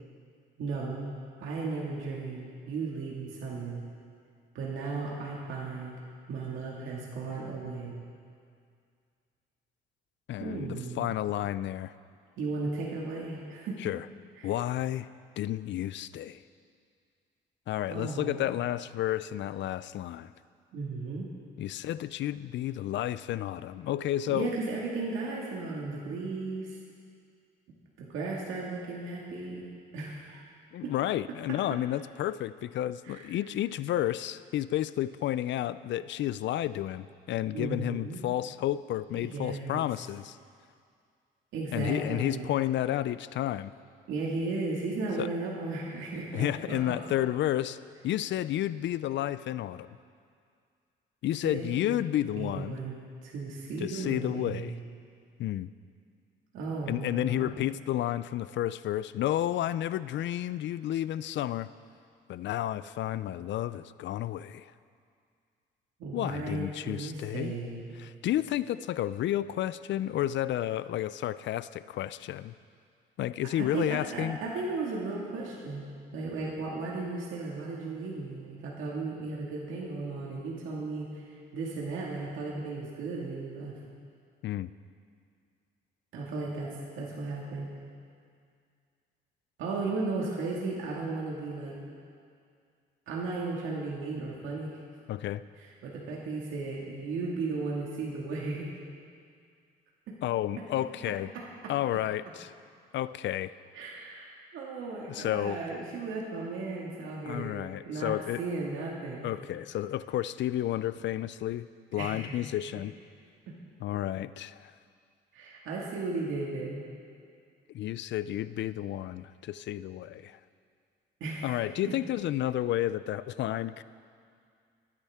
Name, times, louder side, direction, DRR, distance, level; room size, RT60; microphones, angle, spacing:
voice 1, 0.6-1.1 1.4-3.8 4.5-6.0 6.3-8.0 10.4-11.1 12.4-13.8 14.4-14.5 17.9-18.5 20.7-21.3 24.3-26.8 28.0-30.4 30.8-30.9 33.0-33.3 37.5-38.2 39.1-39.9 41.5-42.6 44.1-46.9 51.4-52.0 52.4-53.0 53.2-54.7 56.5-57.5 66.0-67.9 73.6-75.9 76.1-83.7 86.1-87.8 89.6-91.8 93.1-94.8 95.6-98.7 103.7-107.6 107.8-109.3 112.0-112.3 115.3-116.9 121.2-121.9, right 3 dB, 85° right, -3 dB, 2.0 m, -35 dB
voice 2, 10.3-11.9 13.8-14.1 14.4-15.1 15.4-16.4 17.7-20.3 21.6-24.5 30.7-40.4 41.7-43.7 45.2-45.3 46.3-47.8 48.0-49.9 51.2-52.8 53.8-54.8 55.4-55.7 56.9-61.7 62.3-64.7 66.1-67.5 68.0-72.5 73.2-74.4 84.4-84.7 95.1-95.4 100.2-101.3 101.7-102.5 102.9-103.5 105.1-105.6 107.3-108.4 109.2-112.9 113.8-114.7 117.7-120.4 121.4-123.8, left 13 dB, 65° left, 16 dB, 0.4 m, -31 dB
24.5 x 9.9 x 3.6 m, 2.2 s
cardioid pair, 90°, 20 cm